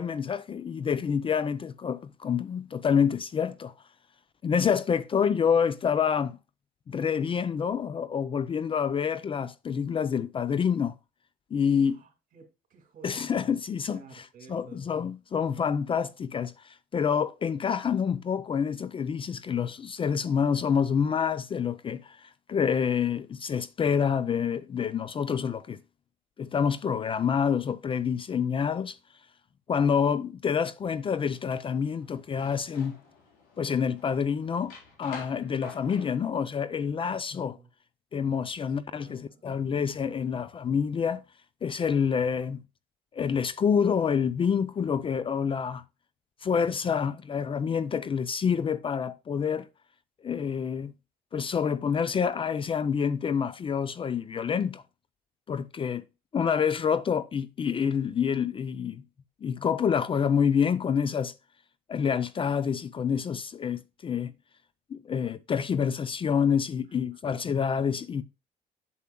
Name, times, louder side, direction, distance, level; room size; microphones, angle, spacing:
voice 1, 0.0-3.7 4.4-6.4 6.9-11.0 11.5-12.0 13.0-14.0 14.5-25.8 26.4-29.0 29.7-32.9 33.6-34.7 35.0-37.5 38.1-41.2 41.6-42.6 43.1-45.8 46.4-49.7 50.2-50.9 51.3-54.8 55.5-56.0 56.3-59.0 59.4-61.3 61.9-64.3 64.9-68.2, left 7 dB, 30° left, 0.4 m, -27 dB
voice 2, 11.8-13.2 13.9-14.8 37.0-37.7 38.6-39.5 67.1-67.2, right 6 dB, 50° right, 2.3 m, -54 dB
sound 1, 31.0-36.3, left 4 dB, 90° left, 4.2 m, -50 dB
8.2 x 7.1 x 2.2 m
cardioid pair, 110°, 17 cm